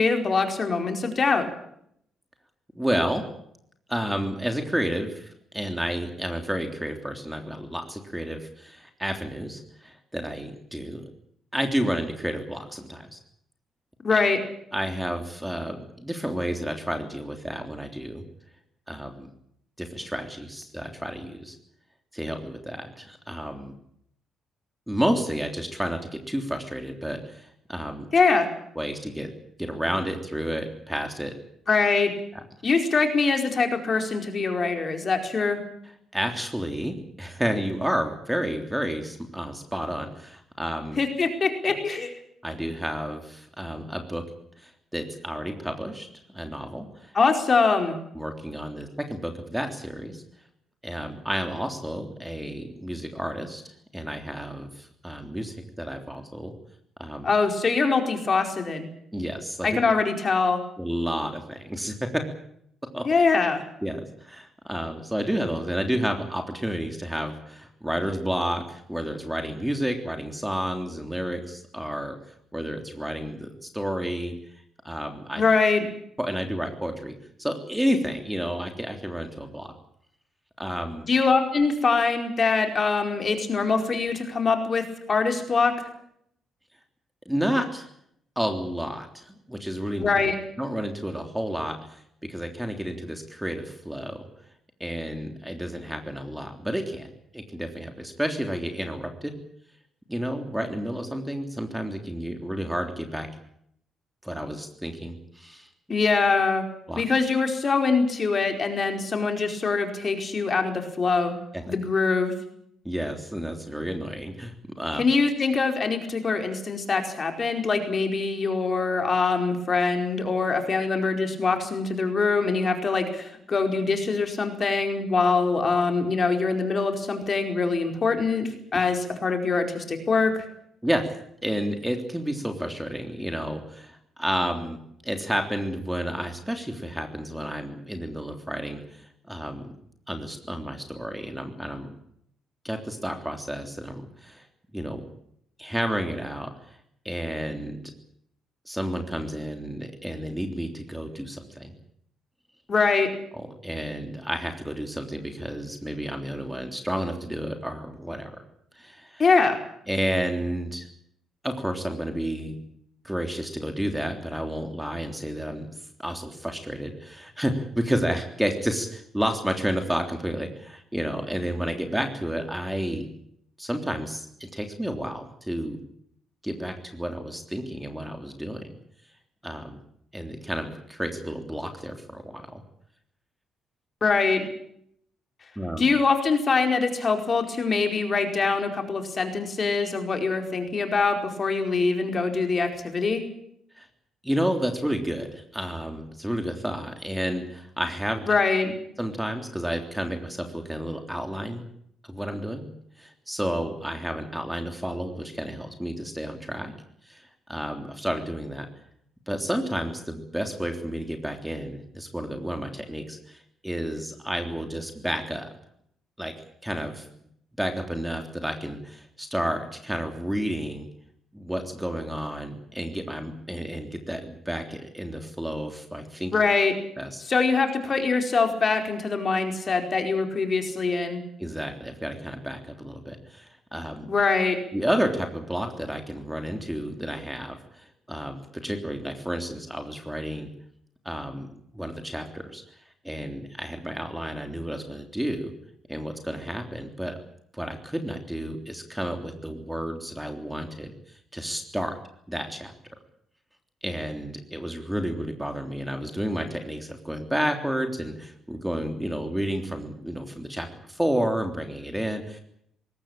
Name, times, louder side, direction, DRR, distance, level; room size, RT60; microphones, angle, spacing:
voice 1, 0.0-1.5 14.0-14.4 28.1-28.5 31.7-32.1 32.6-35.6 41.0-42.1 47.1-48.0 57.2-58.9 59.6-60.6 63.0-63.6 75.4-75.9 81.1-85.7 90.0-90.4 105.9-106.6 107.0-111.4 111.7-112.3 115.0-130.4 152.7-153.1 159.2-159.6 184.0-184.5 185.8-193.2 198.3-198.7 226.3-226.7 227.3-231.2 234.0-234.6, left 4 dB, 40° left, 5 dB, 4.7 m, -23 dB
voice 2, 2.7-3.2 3.9-11.0 11.5-13.2 14.7-18.2 18.9-19.3 19.8-21.6 22.1-23.7 24.9-26.0 26.3-28.1 28.7-29.3 29.6-31.3 36.1-41.0 42.4-44.2 44.6-47.1 48.1-50.2 50.8-53.6 53.9-56.5 57.0-57.3 59.1-59.7 60.8-62.2 62.9-63.0 63.8-72.1 72.5-74.3 74.8-75.4 76.2-77.1 77.4-79.7 80.6-81.0 87.2-87.9 88.3-90.0 90.6-92.0 92.3-94.3 94.8-99.3 100.1-103.3 104.2-105.7 106.9-107.0 111.5-111.6 112.8-115.0 130.8-131.0 131.4-134.8 135.0-139.7 140.1-141.9 142.6-144.5 144.7-145.1 145.6-146.5 147.0-147.8 148.7-151.7 153.6-158.3 158.7-159.2 159.9-160.9 161.4-162.6 163.0-165.7 166.0-173.1 173.6-175.8 176.4-178.8 179.4-179.8 180.1-182.6 185.5-185.8 193.7-193.9 194.2-198.3 199.0-201.6 202.1-202.7 203.0-206.7 207.0-208.6 209.3-215.5 216.2-216.3 216.6-217.1 217.6-220.9 221.3-226.3 227.0-227.2 231.4-234.1 234.7-240.5 241.0-241.5 241.7-242.6 243.0-245.5 245.9-247.2 247.5-250.9 251.3-252.0 252.3-252.7 253.8-262.4, equal, 5° right, 5 dB, 3.4 m, -31 dB
21.0 x 18.0 x 8.9 m, 0.70 s
cardioid pair, 90°, 0 cm